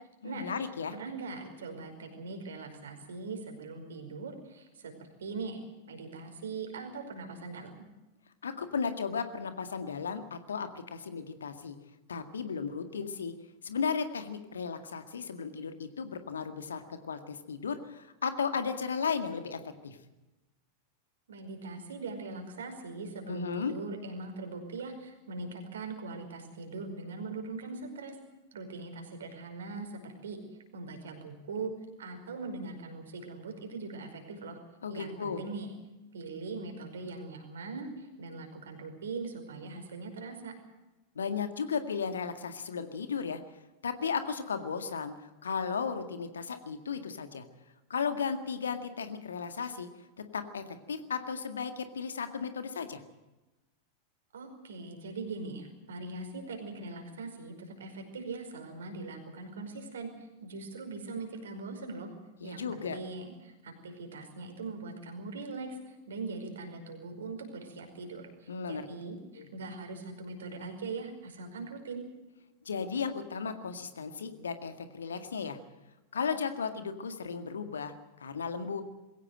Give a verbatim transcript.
Menarik ya. Pernah nggak coba teknik relaksasi sebelum tidur seperti nih meditasi atau pernapasan dalam? Aku pernah coba pernapasan dalam atau aplikasi meditasi, tapi belum rutin sih. Sebenarnya teknik relaksasi sebelum tidur itu berpengaruh besar ke kualitas tidur atau ada cara lain yang lebih efektif? Meditasi dan relaksasi sebelum Mhm. tidur emang terbukti ya meningkatkan kualitas tidur dengan menurunkan stres. Rutinitas sederhana seperti membaca buku atau mendengarkan musik lembut itu juga efektif loh. Oh Yang gitu. penting nih, pilih metode yang nyaman dan lakukan rutin supaya hasilnya terasa. Banyak juga pilihan relaksasi sebelum tidur ya. Tapi aku suka bosan kalau rutinitasnya itu-itu saja. Kalau ganti-ganti teknik relaksasi tetap efektif atau sebaiknya pilih satu metode saja? Oke, jadi gini ya, variasi teknik relaksasi tetap efektif ya selama dilakukan konsisten. Justru bisa mencegah bosan loh. Ya Yang juga. penting, aktivitasnya itu membuat kamu rileks dan jadi tanda tubuh untuk bersiap tidur. Hmm, Jadi, mengerti. nggak harus satu metode aja ya, asalkan rutin. Jadi yang utama konsistensi dan efek rileksnya ya. Kalau jadwal tidurku sering berubah karena lembur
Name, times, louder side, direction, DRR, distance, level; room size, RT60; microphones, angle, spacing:
voice 1, 0.2-1.0 8.4-11.8 12.1-13.3 13.6-20.0 23.3-23.7 34.8-35.4 41.2-43.4 43.8-47.5 47.9-49.9 50.3-53.0 62.4-63.0 68.5-68.9 69.4-69.5 72.7-75.6 76.1-78.8, left 6 dB, 70° left, 8 dB, 2.0 m, -35 dB
voice 2, 0.9-4.9 5.2-5.6 5.9-7.7 21.3-28.2 28.5-30.4 30.7-31.7 32.0-34.6 34.9-35.7 36.1-40.5 54.3-60.1 60.4-62.1 62.4-72.0, right 3 dB, 65° right, 5 dB, 5.1 m, -41 dB
21.5 x 17.0 x 7.8 m, 1.1 s
figure-of-eight pair, 90°, 0 cm